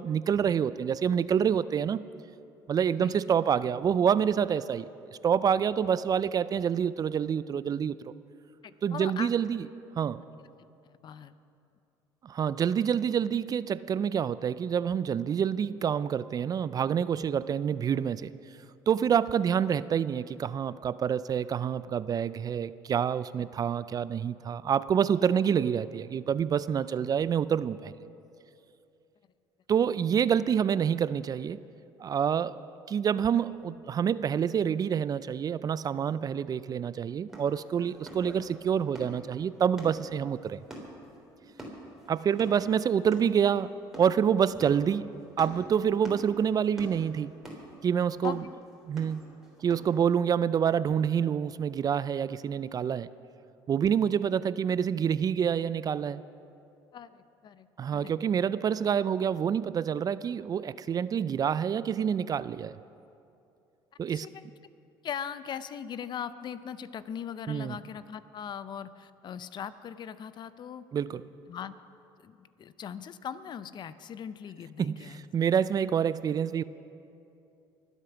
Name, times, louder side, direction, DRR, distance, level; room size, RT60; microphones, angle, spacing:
voice 1, 0.0-2.0 2.7-4.9 5.2-8.1 8.8-9.6 10.0-10.2 12.2-18.3 18.9-27.9 29.7-31.6 32.0-32.6 32.9-40.6 42.1-47.3 47.8-48.4 48.9-49.2 49.6-53.1 53.7-56.2 57.8-62.7 64.0-64.3 67.5-67.7 70.9-71.2 74.8-76.6, right 8 dB, 40° right, 17 dB, 0.4 m, -27 dB
voice 2, 8.6-9.3 10.8-11.4 48.2-48.5 56.9-57.7 57.9-58.2 64.1-64.5 65.0-70.9 71.5-71.7 72.2-75.2, left 8 dB, 50° left, 14 dB, 0.6 m, -40 dB
sound 1, 37.3-50.0, right 1 dB, 5° right, 3.7 m, -47 dB
23.5 x 8.2 x 5.9 m, 2.7 s
supercardioid pair, 75°, 10 cm